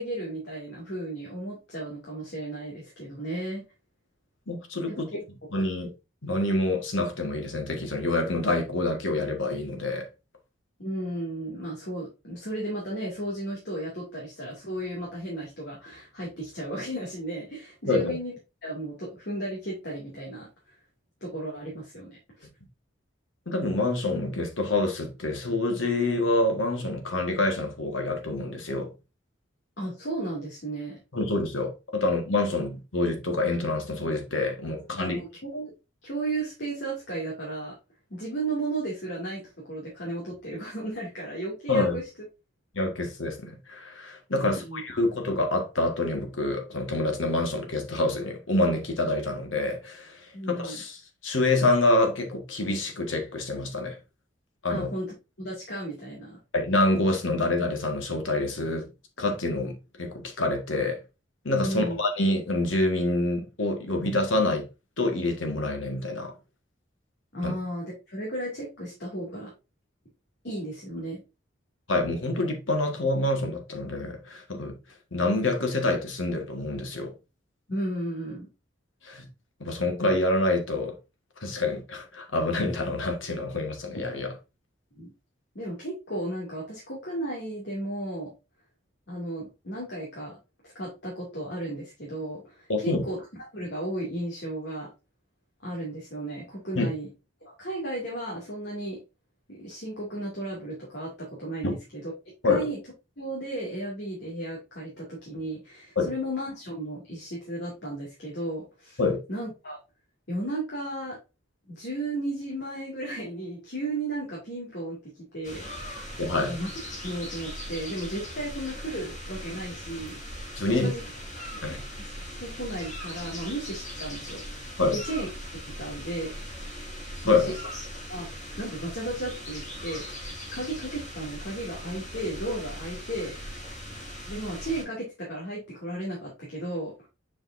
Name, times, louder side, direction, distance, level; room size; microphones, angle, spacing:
voice 1, 0.0-3.6 4.9-5.2 10.8-18.3 18.6-20.8 21.2-22.5 29.8-31.0 35.0-35.7 36.0-37.7 38.1-42.0 44.4-44.8 50.3-50.8 54.7-55.1 55.4-56.4 61.7-62.0 67.3-69.5 70.4-71.2 77.7-78.5 85.0-85.1 85.5-88.3 89.1-90.4 90.6-93.2 93.5-94.9 95.6-97.1 97.4-99.0 99.5-102.1 102.4-102.8 103.2-109.0 109.3-109.8 110.3-111.2 111.7-116.1 116.5-116.7 117.0-120.2 120.7-121.0 122.0-122.1 122.4-125.3 125.8-126.3 127.2-127.6 128.1-128.3 128.6-130.0 130.5-133.6 134.3-137.1, right 1 dB, 60° left, 2.4 m, -34 dB
voice 2, 4.5-5.1 5.5-5.9 6.2-10.1 17.9-18.2 23.5-28.9 31.1-35.2 41.7-42.0 42.7-50.2 50.5-51.0 51.2-54.0 54.6-54.9 56.5-58.9 59.2-61.0 61.4-64.6 65.0-66.3 67.4-67.5 71.9-74.7 75.1-77.1 79.0-79.2 79.6-80.9 81.4-84.3 92.7-93.0 96.7-96.9 101.6-101.7 102.4-102.7 105.9-106.1 109.0-109.2 116.2-116.6 120.6-120.9 121.6-121.8 124.8-124.9 127.2-127.5, left 2 dB, 85° left, 1.6 m, -27 dB
sound 1, 115.4-134.8, equal, 40° left, 2.2 m, -39 dB
7.0 x 5.2 x 2.6 m
head